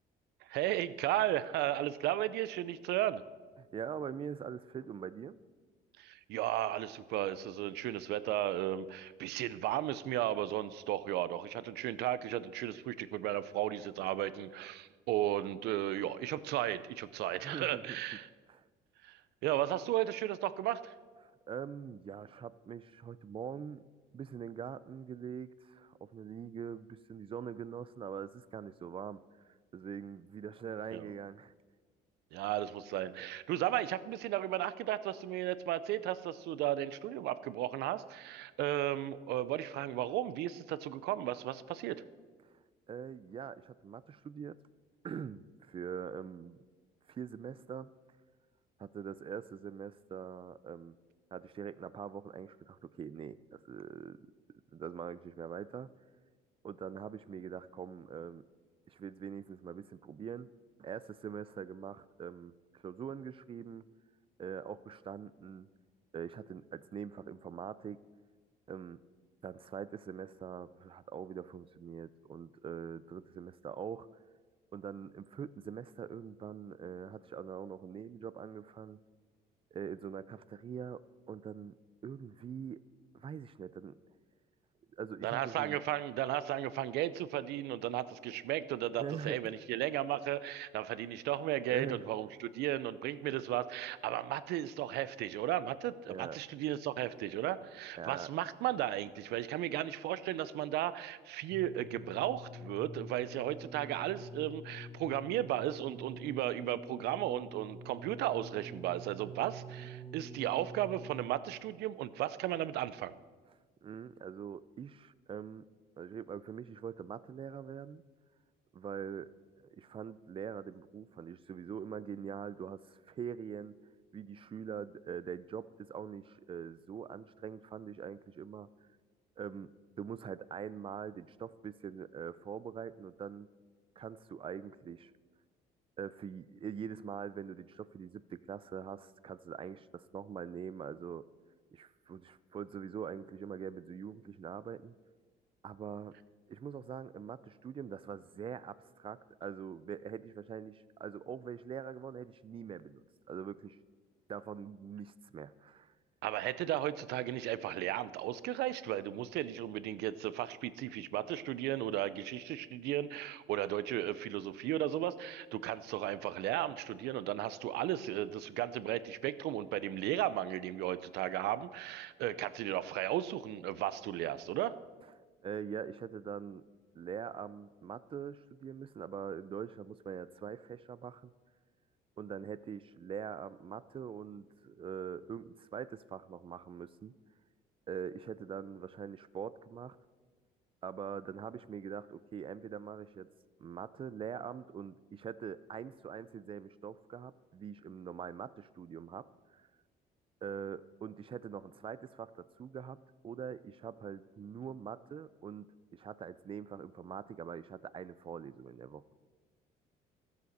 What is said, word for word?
Hey Karl, alles klar bei dir? Schön dich zu hören. Ja, bei mir ist alles fit und bei dir? Ja, alles super. Es ist ein schönes Wetter. Ähm, bisschen warm ist mir, aber sonst doch, ja, doch. Ich hatte einen schönen Tag. Ich hatte ein schönes Frühstück mit meiner Frau, die ist jetzt arbeiten. Und äh, ja, ich habe Zeit. Ich habe Zeit. Ja, was hast du heute Schönes noch gemacht? Ähm, ja, ich habe mich heute Morgen ein bisschen in den Garten gelegt, auf eine Liege, ein bisschen die Sonne genossen, aber es ist gar nicht so warm. Deswegen wieder schnell Ja. reingegangen. Ja, das muss sein. Du sag mal, ich habe ein bisschen darüber nachgedacht, was du mir jetzt mal erzählt hast, dass du da dein Studium abgebrochen hast. Ähm, äh, wollte ich fragen, warum? Wie ist es dazu gekommen? Was, was ist passiert? Äh, ja, ich hatte Mathe studiert für ähm, vier Semester. Hatte das erste Semester, ähm, hatte ich direkt nach ein paar Wochen eigentlich gedacht, okay, nee, das, äh, das mache ich nicht mehr weiter. Und dann habe ich mir gedacht, komm, ähm, ich will es wenigstens mal ein bisschen probieren. Erstes Semester gemacht, ähm, Klausuren geschrieben, äh, auch bestanden. Äh, ich hatte als Nebenfach Informatik. Ähm, Dann zweites Semester hat auch wieder funktioniert und äh, drittes Semester auch. Und dann im vierten Semester irgendwann äh, hatte ich auch noch einen Nebenjob angefangen äh, in so einer Cafeteria und dann irgendwie, weiß ich nicht, dann, also ich Dann hatte hast du so ein, angefangen, dann hast du angefangen, Geld zu verdienen und dann hat es geschmeckt und dann dachtest du, hey, wenn ich hier länger mache, dann verdiene ich doch mehr Geld und warum studieren und bringt mir das was? Aber Mathe ist doch heftig, oder? Mathe, Mathe ja, studieren ist doch heftig, oder? Was ja, macht man da eigentlich? Weil ich kann mir gar nicht vorstellen, dass man da viel äh, gebraucht wird, weil es ja heutzutage alles ähm, programmierbar ist und, und über, über Programme und, und Computer ausrechenbar ist. Also was ist die Aufgabe von einem Mathestudium und was kann man damit anfangen? mhm, also ich, ähm, also ich rede mal für mich, ich wollte Mathelehrer werden, weil ich fand Lehrer, den Beruf fand ich sowieso immer genial. Du hast Ferien wie die Schüler, äh, der Job ist auch nicht äh, so anstrengend, fand ich eigentlich immer. Ähm, du musst halt einmal den Stoff ein bisschen äh, vorbereiten und dann kannst du eigentlich äh, für jedes Mal, wenn du den Stoff für die siebte Klasse hast, kannst du eigentlich das nochmal nehmen. Also ich, ich wollte sowieso eigentlich immer gerne mit so Jugendlichen arbeiten. Aber ich muss auch sagen, im Mathe-Studium, das war sehr abstrakt. Also wär- hätte ich wahrscheinlich, also auch wäre ich Lehrer geworden, hätte ich nie mehr benutzt. Also wirklich davon nichts mehr. Aber hätte da heutzutage nicht einfach Lehramt ausgereicht? Weil du musst ja nicht unbedingt jetzt äh, fachspezifisch Mathe studieren oder Geschichte studieren oder deutsche äh, Philosophie oder sowas. Du kannst doch einfach Lehramt studieren und dann hast du alles, äh, das ganze breite Spektrum. Und bei dem Lehrermangel, den wir heutzutage haben, äh, kannst du dir doch frei aussuchen, äh, was du lehrst, oder? Äh, ja, ich hätte dann Lehramt Mathe studieren müssen, aber in Deutschland muss man ja zwei Fächer machen. Und dann hätte ich Lehramt Mathe und äh, irgendein zweites Fach noch machen müssen. Äh, ich hätte dann wahrscheinlich Sport gemacht, aber dann habe ich mir gedacht, okay, entweder mache ich jetzt Mathe, Lehramt und ich hätte eins zu eins denselben Stoff gehabt, wie ich im normalen Mathestudium habe. Äh, und ich hätte noch ein zweites Fach dazu gehabt oder ich habe halt nur Mathe und ich hatte als Nebenfach Informatik, aber ich hatte eine Vorlesung in der Woche.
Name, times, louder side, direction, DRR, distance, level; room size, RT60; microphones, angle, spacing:
voice 1, 0.4-3.2 6.0-18.3 19.0-20.9 30.9-31.1 32.3-42.0 85.2-113.1 156.2-174.7, right 13 dB, 80° right, 16 dB, 0.6 m, -35 dB
voice 2, 3.6-5.4 17.4-18.0 18.5-18.6 21.2-23.9 24.1-29.2 29.7-31.5 42.9-44.6 45.0-46.6 47.1-47.9 48.8-51.0 51.3-54.3 54.7-55.9 56.6-58.4 58.9-60.5 60.8-63.9 64.4-65.7 66.1-68.0 68.7-69.0 69.4-74.1 74.7-79.0 79.7-81.8 82.0-82.8 83.1-84.0 84.9-85.8 89.0-89.6 91.7-92.0 96.1-96.4 98.0-98.3 113.8-115.7 116.0-118.0 118.7-119.3 119.7-123.8 124.1-128.7 129.4-129.7 130.0-133.5 134.0-135.1 136.0-141.3 141.7-144.9 145.6-146.2 146.5-153.8 154.3-155.9 175.4-176.6 176.9-181.3 182.2-187.1 187.9-190.0 190.8-193.3 193.6-199.7 200.4-203.0 203.2-209.0, right 7 dB, 30° right, 18 dB, 0.4 m, -43 dB
sound 1, 101.5-111.6 112.4-112.5, right 1 dB, 5° left, 1.5 m, -48 dB
13.5 x 8.0 x 6.6 m, 1.4 s
cardioid pair, 110°, 17 cm